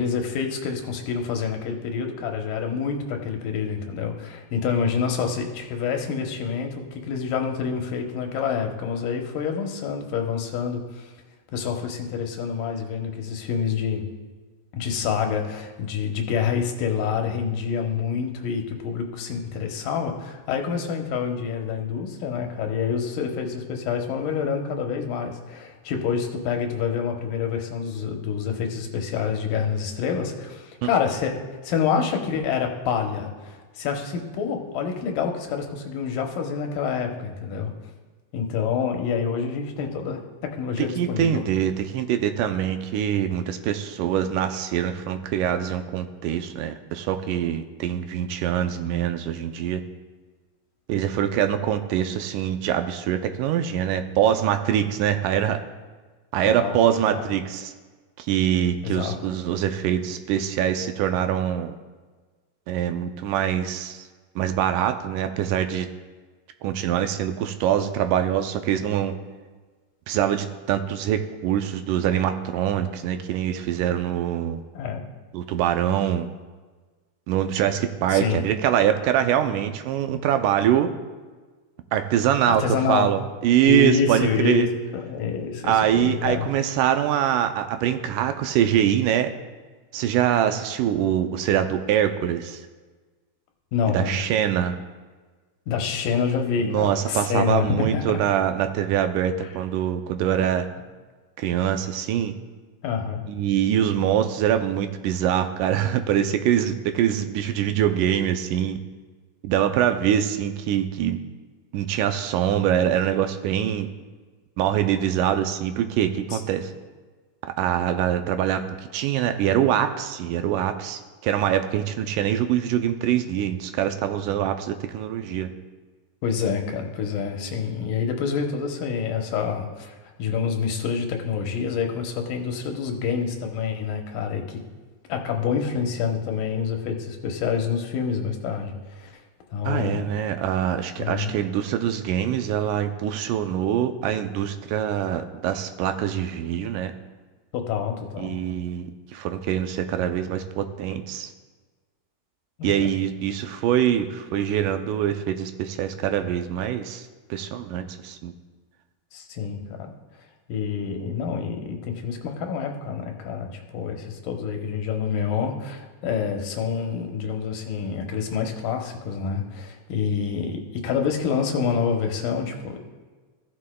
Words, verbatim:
Os efeitos que eles conseguiram fazer naquele período, cara, já era muito para aquele período, entendeu? Então imagina só, se tivesse investimento, o que, que eles já não teriam feito naquela época. Mas aí foi avançando, foi avançando, o pessoal foi se interessando mais e vendo que esses filmes de, de saga, de, de guerra estelar rendia muito e que o público se interessava. Aí começou a entrar o dinheiro da indústria, né, cara? E aí os efeitos especiais foram melhorando cada vez mais. Tipo, hoje se tu pega e tu vai ver uma primeira versão dos, dos efeitos especiais de Guerra nas Estrelas, cara, você não acha que era palha? Você acha assim, pô, olha que legal que os caras conseguiram já fazer naquela época, entendeu? Então, e aí hoje a gente tem toda a tecnologia Tem que entender, tem que entender também que muitas pessoas nasceram e foram criadas em um contexto, né? O pessoal que tem vinte anos e menos hoje em dia, eles já foram criados num contexto, assim, de absurda tecnologia, né? Pós-Matrix, né? A era, a era pós-Matrix, que, que os, os, os efeitos especiais se tornaram é, muito mais, mais baratos, né? Apesar de continuarem sendo custosos e trabalhosos, só que eles não precisavam de tantos recursos dos animatronics, né? Que eles fizeram no, é. no Tubarão, no Jurassic Park. Naquela época era realmente um, um trabalho artesanal, artesanal, que eu falo. Isso, isso pode crer. Isso, aí, isso. aí começaram a, a brincar com o C G I, né? Você já assistiu o, o seriado Hércules? Não. Da Xena? Da Xena eu já vi. Nossa, passava Xena, muito na, na T V aberta quando, quando eu era criança, assim. Uhum. E, e os monstros eram muito bizarros, cara. Parecia aqueles, aqueles bichos de videogame, assim. E dava pra ver, assim, que, que não tinha sombra. Era, era um negócio bem mal renderizado, assim. Por quê? O que acontece? A, a galera trabalhava com o que tinha, né? E era o ápice, era o ápice. Que era uma época que a gente não tinha nem jogo de videogame três D. Os caras estavam usando o ápice da tecnologia. Pois é, cara. Pois é, sim. E aí depois veio toda essa... essa... digamos, mistura de tecnologias, aí começou a ter a indústria dos games também, né, cara, e que acabou influenciando também os efeitos especiais nos filmes mais tarde. Então, ah, é, né, a, acho, que, acho que a indústria dos games, ela impulsionou a indústria das placas de vídeo, né? Total, total. E que foram querendo ser cada vez mais potentes. E aí isso foi, foi gerando efeitos especiais cada vez mais impressionantes, assim. Sim, cara. E não, e tem filmes que marcaram época, né, cara? Tipo, esses todos aí que a gente já nomeou é, são, digamos assim, aqueles mais clássicos, né? E, e cada vez que lança uma nova versão, tipo,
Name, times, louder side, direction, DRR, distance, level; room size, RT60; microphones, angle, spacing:
voice 1, 0.0-11.1 11.5-14.0 14.7-31.3 31.6-37.7 38.3-40.2 40.6-41.4 56.6-56.7 57.1-57.2 58.8-59.2 74.7-75.0 78.1-78.4 82.5-83.1 83.7-84.7 84.9-86.5 93.7-94.2 95.7-98.0 102.8-103.3 116.3-116.4 126.2-134.6 135.1-139.1 139.5-140.1 141.0-141.3 147.5-148.4 152.6-152.9 159.1-159.9 160.5-172.8, left 6 dB, 90° left, 3 dB, 2.6 m, -27 dB
voice 2, 41.0-49.8 50.9-55.6 56.3-57.7 58.2-61.8 62.7-64.1 64.4-65.9 66.6-69.1 70.1-74.6 75.3-76.3 77.3-80.9 81.9-84.7 85.6-89.3 89.9-92.6 93.9-94.8 96.6-100.7 101.4-102.3 103.3-108.8 109.4-111.2 111.7-113.9 114.6-116.7 117.6-125.5 139.7-146.9 148.2-151.3 152.6-158.3, right 10 dB, 80° right, 7 dB, 2.1 m, -24 dB
15.0 x 9.7 x 2.2 m, 1.4 s
omnidirectional pair, 3.8 m